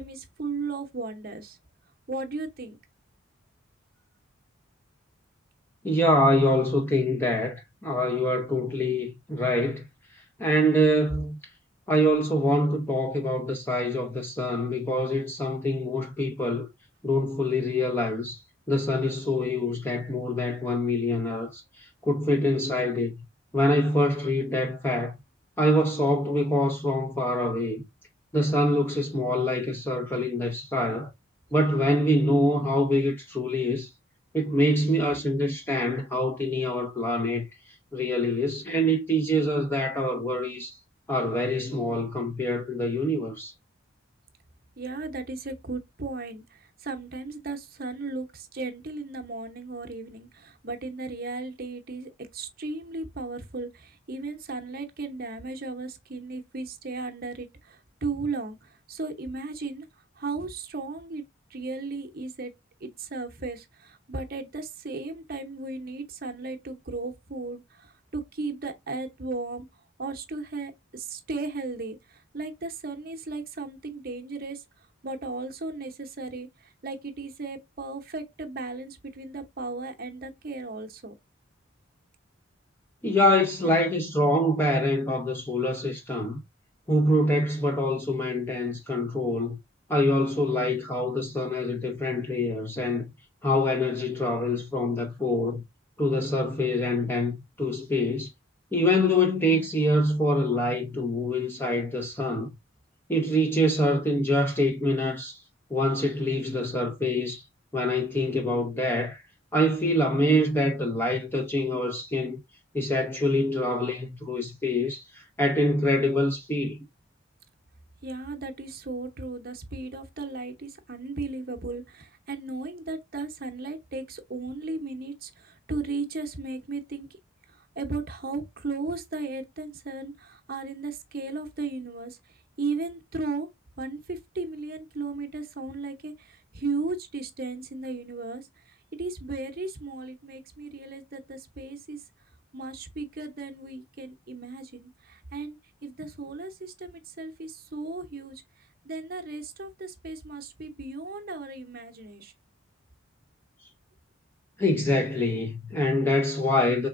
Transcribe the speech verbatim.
is full of wonders. What do you think? Yeah, I also think that uh, you are totally right. And uh, I also want to talk about the size of the sun because it's something most people don't fully realize. The sun is so huge that more than one million Earths could fit inside it. When I first read that fact, I was shocked because from far away, the sun looks small like a circle in the sky. But when we know how big it truly is, it makes me us understand how tiny our planet really is, and it teaches us that our worries are very small compared to the universe. Yeah, that is a good point. Sometimes the sun looks gentle in the morning or evening, but in the reality, it is extremely powerful. Even sunlight can damage our skin if we stay under it too long. So imagine how strong it really is at its surface. But at the same time, we need sunlight to grow food, to keep the earth warm, or to he- stay healthy. Like the sun is like something dangerous but also necessary, like it is a perfect balance between the power and the care also. Yeah, it's like a strong parent of the solar system who protects but also maintains control. I also like how the sun has a different layers and how energy travels from the core to the surface and then to space. Even though it takes years for a light to move inside the sun, it reaches Earth in just eight minutes once it leaves the surface. When I think about that, I feel amazed that the light touching our skin is actually traveling through space at incredible speed. Yeah, that is so true. The speed of the light is unbelievable, and knowing that the sunlight takes only minutes to reach us make me think about how close the earth and sun are in the scale of the universe. Even though one hundred fifty million kilometers sound like a huge distance in the universe, it is very small. It makes me realize that the space is much bigger than we can imagine. And if the solar system itself is so huge, then the rest of the space must be beyond our imagination. Exactly, and that's why the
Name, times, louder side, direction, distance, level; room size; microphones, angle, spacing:
voice 1, 0.0-1.6 2.1-2.8 44.8-59.9 60.2-61.2 61.5-62.5 62.8-69.7 70.0-74.6 75.0-81.1 83.6-83.8 118.0-127.1 127.5-132.2 132.6-133.5 133.8-142.0 142.5-148.4 148.8-152.3, right 3 dB, 50° right, 0.8 m, -35 dB
voice 2, 5.8-9.8 10.1-11.4 11.9-16.7 17.0-18.4 18.7-23.2 23.5-25.2 25.6-27.8 28.3-31.1 31.5-33.9 34.3-37.5 37.9-40.8 41.1-43.5 83.0-86.4 86.9-89.6 89.9-93.1 93.4-95.6 96.0-98.3 98.7-102.5 103.1-105.4 105.7-107.4 107.7-109.2 109.5-112.4 112.7-116.8 154.6-156.9, left 1 dB, 10° left, 0.6 m, -25 dB
4.2 x 3.5 x 2.4 m
head